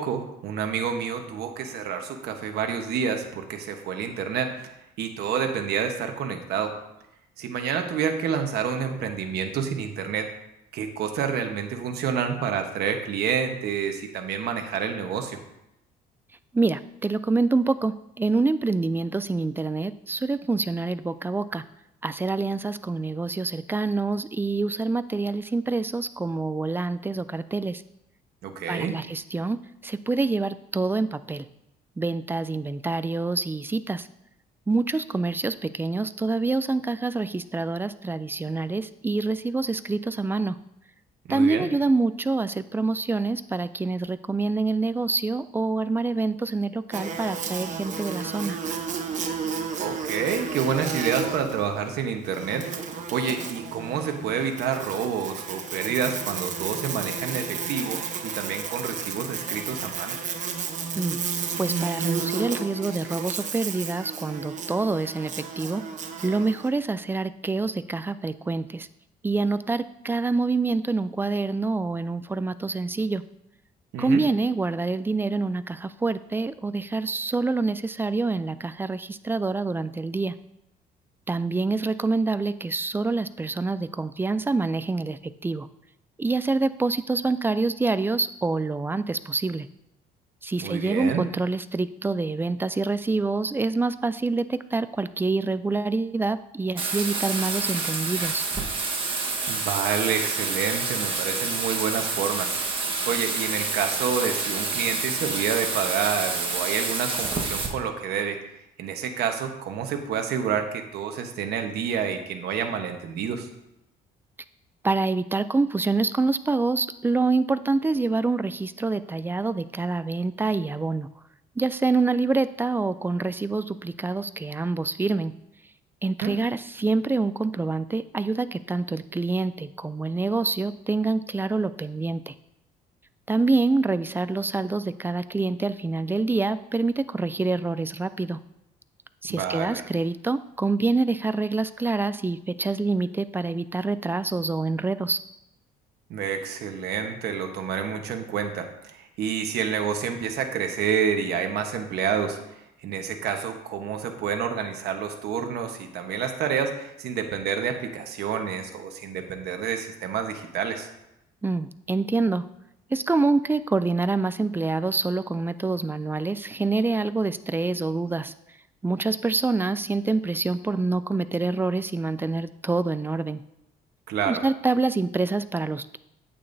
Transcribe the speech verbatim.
Poco, un amigo mío tuvo que cerrar su café varios días porque se fue el internet y todo dependía de estar conectado. Si mañana tuviera que lanzar un emprendimiento sin internet, ¿qué cosas realmente funcionan para atraer clientes y también manejar el negocio? Mira, te lo comento un poco. En un emprendimiento sin internet suele funcionar el boca a boca, hacer alianzas con negocios cercanos y usar materiales impresos como volantes o carteles. Ok, Para la gestión se puede llevar todo en papel, ventas, inventarios y citas. Muchos comercios pequeños todavía usan cajas registradoras tradicionales y recibos escritos a mano. muy También ayuda bien. mucho a hacer promociones para quienes recomienden el negocio o armar eventos en el local para atraer gente de la zona. Ok, qué buenas ideas para trabajar sin internet. Oye, ¿y cómo se puede evitar robos o pérdidas cuando todo se maneja en efectivo y también con recibos escritos a mano? Mm, Pues para reducir el riesgo de robos o pérdidas cuando todo es en efectivo, lo mejor es hacer arqueos de caja frecuentes y anotar cada movimiento en un cuaderno o en un formato sencillo. Ujú. Conviene guardar el dinero en una caja fuerte o dejar solo lo necesario en la caja registradora durante el día. También es recomendable que solo las personas de confianza manejen el efectivo y hacer depósitos bancarios diarios o lo antes posible. Si se Muy lleva un bien. control estricto de ventas y recibos, es más fácil detectar cualquier irregularidad y así evitar malos entendidos. Vale, excelente, me parecen muy buenas formas. Oye, y en el caso de si un cliente se olvida de pagar o hay alguna confusión con lo que debe, en ese caso, ¿cómo se puede asegurar que todos estén al día y que no haya malentendidos? Para evitar confusiones con los pagos, lo importante es llevar un registro detallado de cada venta y abono, ya sea en una libreta o con recibos duplicados que ambos firmen. Entregar siempre un comprobante ayuda a que tanto el cliente como el negocio tengan claro lo pendiente. También revisar los saldos de cada cliente al final del día permite corregir errores rápido. Si es que das Vale. crédito, conviene dejar reglas claras y fechas límite para evitar retrasos o enredos. Excelente, lo tomaré mucho en cuenta. Y si el negocio empieza a crecer y hay más empleados, en ese caso, ¿cómo se pueden organizar los turnos y también las tareas sin depender de aplicaciones o sin depender de sistemas digitales? Mm, entiendo. Es común que coordinar a más empleados solo con métodos manuales genere algo de estrés o dudas. Muchas personas sienten presión por no cometer errores y mantener todo en orden. Claro. Usar tablas impresas para los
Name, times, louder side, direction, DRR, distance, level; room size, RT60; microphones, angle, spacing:
voice 1, 0.0-4.5 5.0-6.7 7.4-10.3 10.7-15.4 28.4-29.0 41.3-41.6 49.8-60.2 73.9-74.2 90.6-91.2 99.5-102.6 103.1-108.4 108.8-113.5 126.2-126.3 139.3-139.8 146.1-160.9 174.1-174.4, right 7 dB, 70° right, 5 dB, 1.1 m, -28 dB
voice 2, 16.5-21.6 22.0-27.8 28.7-29.6 29.8-31.5 32.0-34.1 34.7-40.6 41.3-48.6 61.0-61.2 61.6-65.8 66.2-68.9 69.2-73.2 74.0-80.3 81.3-85.7 86.2-89.7 90.4-98.4 114.8-121.1 121.6-125.3 126.0-132.3 133.3-138.4 139.2-145.2 161.4-162.4 162.9-168.3 168.8-173.4 174.3-176.0, right 3 dB, 15° right, 13 dB, 0.3 m, -26 dB
Buzz, 46.9-66.7, right 6 dB, 45° right, 0.9 m, -32 dB
Bathtub (filling or washing), 96.8-107.7, right 4 dB, 30° right, 1.3 m, -28 dB
8.7 x 8.7 x 2.7 m, 0.85 s
cardioid pair, 110°, 17 cm